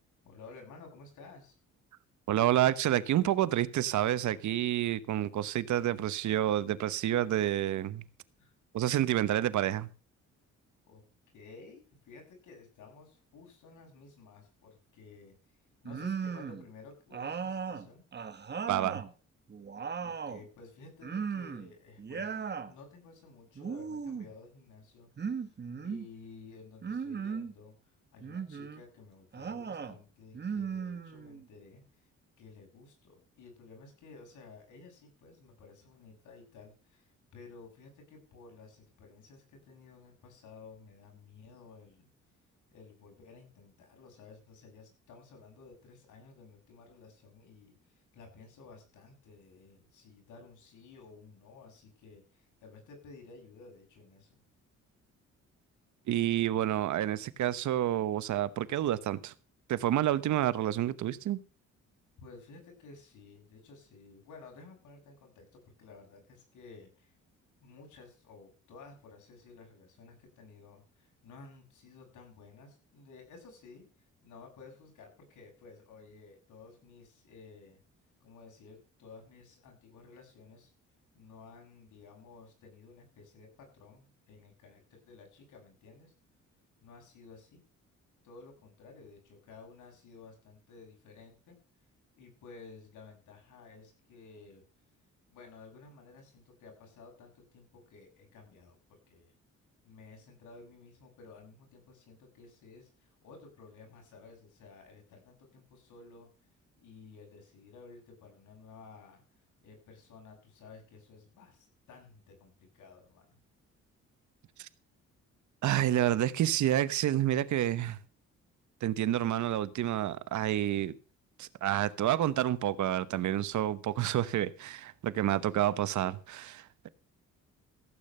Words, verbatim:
Hola, hola hermano, ¿cómo estás? Hola, hola Axel, aquí un poco triste, ¿sabes? Aquí con cositas depresio- depresivas de cosas sentimentales de pareja. Ok, fíjate que estamos justo en las mismas porque no sé si te cuento Mm. primero cuál es mi Ah. situación. Baba. Ajá. Ok, Wow. pues fíjate de Mm. que, eh, bueno, Yeah. no tengo hace mucho de haberme Ooh. cambiado de gimnasio Mm-hmm. y en donde estoy Mm-hmm. yendo hay una Mm-hmm. chica que me gustaba Ah. bastante, que de hecho me Mm. enteré que le gusto. Y el problema es que, o sea, ella sí, pues me parece bonita y tal, pero fíjate que por las experiencias que he tenido en el pasado me da miedo el, el volver a intentarlo, ¿sabes? O sea, ya estamos hablando de tres años de mi última relación y la pienso bastante, eh, si dar un sí o un no, así que tal vez te pediré ayuda, de hecho, en eso. Y bueno, en ese caso, o sea, ¿por qué dudas tanto? ¿Te fue mal la última relación que tuviste? Pues fíjate que sí, de hecho sí. Bueno, déjame ponerte en contexto porque la verdad es que muchas o todas, por así decir, las relaciones que he tenido no han sido tan buenas. De, eso sí, no me puedes juzgar porque, pues, oye, todos mis, eh, ¿cómo decir? Todas mis antiguas relaciones no han, digamos, tenido una especie de patrón en el carácter de la chica, ¿me entiendes? No ha sido así. Todo lo contrario, de hecho, cada una ha sido bastante diferente. Y pues la ventaja es que bueno, de alguna manera siento que ha pasado tanto tiempo que he cambiado porque me he centrado en mí mismo, pero al mismo tiempo siento que ese es otro problema, ¿sabes? O sea, el estar tanto tiempo solo y el decidir abrirte para una nueva eh, persona, tú sabes que eso es bastante complicado, hermano. Ay, la verdad es que sí, Axel, mira que te entiendo, hermano, la última. Ay, ah, te voy a contar un poco, a ver, también so- un poco sobre lo que me ha tocado pasar.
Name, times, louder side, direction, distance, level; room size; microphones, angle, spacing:
voice 1, 0.2-1.6 8.4-8.5 10.8-11.0 11.3-15.4 15.8-18.0 20.0-25.1 25.4-25.6 25.8-32.1 32.4-42.1 42.7-54.4 62.2-67.2 67.6-77.8 78.2-80.7 81.1-86.1 86.8-87.6 88.2-91.6 92.1-94.6 95.3-99.3 99.8-106.3 106.8-113.4, left 4 dB, 80° left, 7.3 m, -54 dB
voice 2, 2.3-8.0 8.7-9.9 18.7-19.0 56.1-59.3 59.7-61.4 114.6-114.7 115.6-118.0 118.8-120.9 121.4-126.9, right 12 dB, 70° right, 1.1 m, -29 dB
sound 1, 15.8-16.6 17.1-19.1 19.5-20.4 21.0-21.7 22.0-22.7 23.5-24.3 25.2-26.1 26.8-27.5 28.2-28.8 29.3-29.9 30.3-31.4, right 6 dB, 35° right, 1.6 m, -37 dB
15.5 x 8.6 x 5.5 m
cardioid pair, 90°, 30 cm